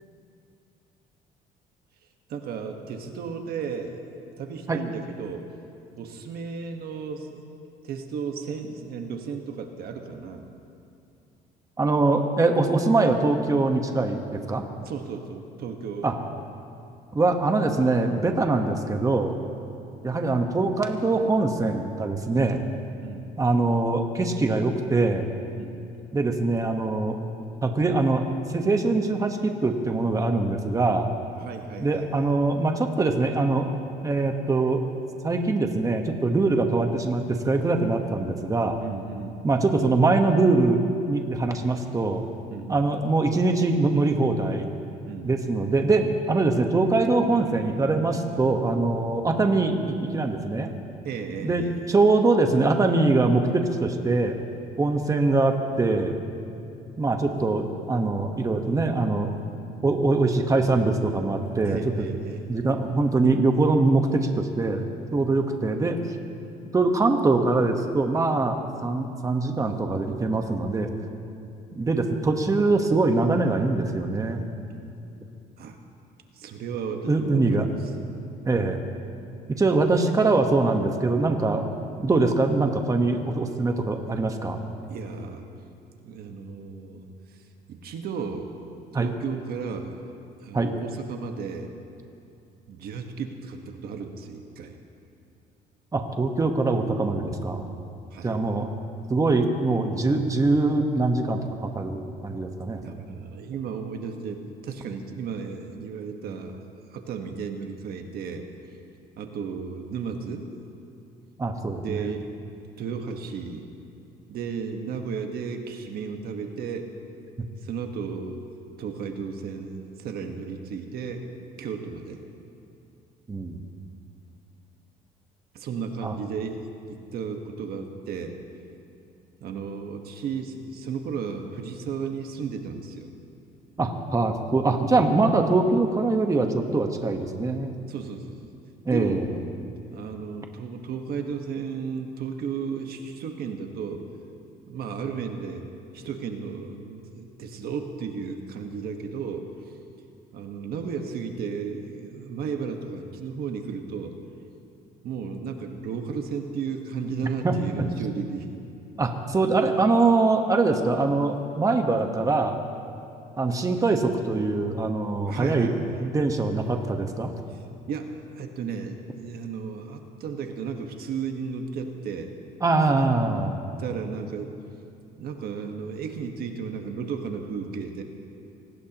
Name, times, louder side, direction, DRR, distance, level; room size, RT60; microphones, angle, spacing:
voice 1, 2.3-4.0 4.4-5.5 6.0-7.4 7.8-10.5 14.8-16.3 22.4-22.6 23.0-23.3 25.6-25.9 31.4-32.2 38.8-39.4 42.5-42.7 45.1-45.3 49.1-49.2 51.0-51.8 61.6-62.5 75.6-75.8 76.3-77.9 84.9-85.4 86.0-87.4 87.7-88.6 88.9-90.0 90.4-91.7 92.7-94.8 98.1-98.4 102.8-106.6 106.9-108.5 109.2-110.5 111.8-112.3 112.8-113.6 114.3-116.9 117.6-118.4 118.8-121.3 121.6-122.2 125.5-126.6 126.9-128.4 129.4-133.1 137.9-138.5 138.9-139.2 139.9-144.1 144.7-145.6 145.9-149.7 150.3-154.1 155.0-158.5 165.3-166.0 167.5-167.6 167.9-172.3 173.4-173.5 173.8-174.6 175.2-178.0, right 6 dB, 65° right, 4 dB, 1.4 m, -34 dB
voice 2, 11.8-14.6 16.0-16.1 17.1-19.4 20.0-22.6 23.4-25.3 26.1-27.2 27.6-28.2 28.5-31.1 31.8-33.7 34.0-34.8 35.2-38.8 39.4-40.8 41.1-42.2 42.7-44.7 45.2-50.7 51.4-54.4 54.8-56.2 57.0-59.3 59.8-62.1 62.5-64.8 65.1-66.0 66.7-70.9 71.7-74.4 77.1-77.7 78.4-78.8 79.6-81.6 82.0-84.6 88.9-89.1 90.5-90.7 95.9-97.6 98.2-98.7 99.1-101.4 101.7-102.8 111.4-112.0 123.3-123.6 126.0-126.1 133.8-137.7 138.8-139.3 157.4-157.8 159.0-162.6 163.4-165.7 166.0-167.3 172.6-173.6, right 3 dB, 20° right, 4 dB, 1.2 m, -23 dB
24.5 x 19.0 x 3.0 m, 2.6 s
cardioid pair, 110°, 17 cm